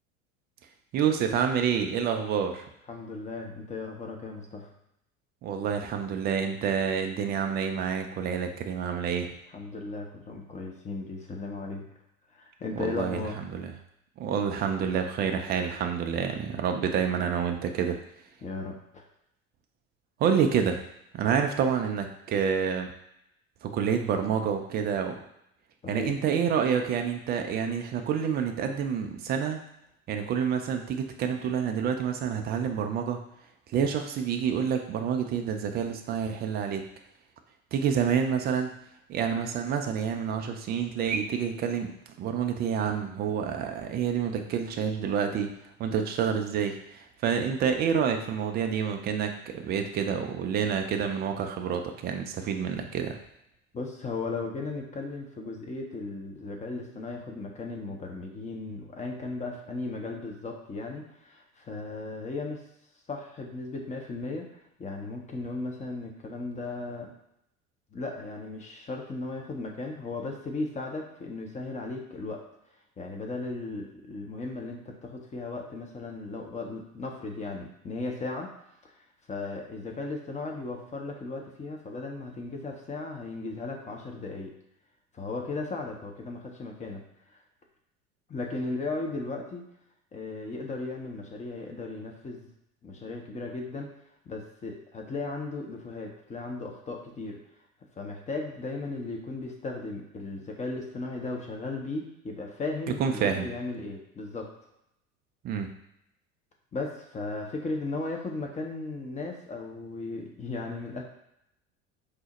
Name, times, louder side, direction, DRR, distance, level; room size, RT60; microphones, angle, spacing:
voice 1, 0.9-2.6 5.4-9.3 12.8-13.7 14.2-18.0 20.2-20.8 21.1-22.9 23.6-25.2 25.9-29.6 30.1-33.2 33.7-36.8 37.7-38.7 39.1-41.9 42.2-45.5 45.8-53.2 103.0-103.5 105.4-105.7, right 7 dB, 25° right, 5 dB, 0.4 m, -28 dB
voice 2, 2.9-4.7 9.5-11.9 12.3-13.4 18.4-19.0 25.8-26.1 53.7-62.6 63.1-64.5 64.8-67.1 67.9-72.4 73.0-78.5 78.8-78.9 79.3-84.5 85.1-87.0 88.3-89.6 90.1-92.5 92.8-93.9 94.2-97.4 98.0-104.5 106.7-111.0, left 3 dB, 15° left, 1 dB, 0.6 m, -36 dB
4.8 x 2.0 x 2.9 m, 0.80 s
figure-of-eight pair, 70°, 41 cm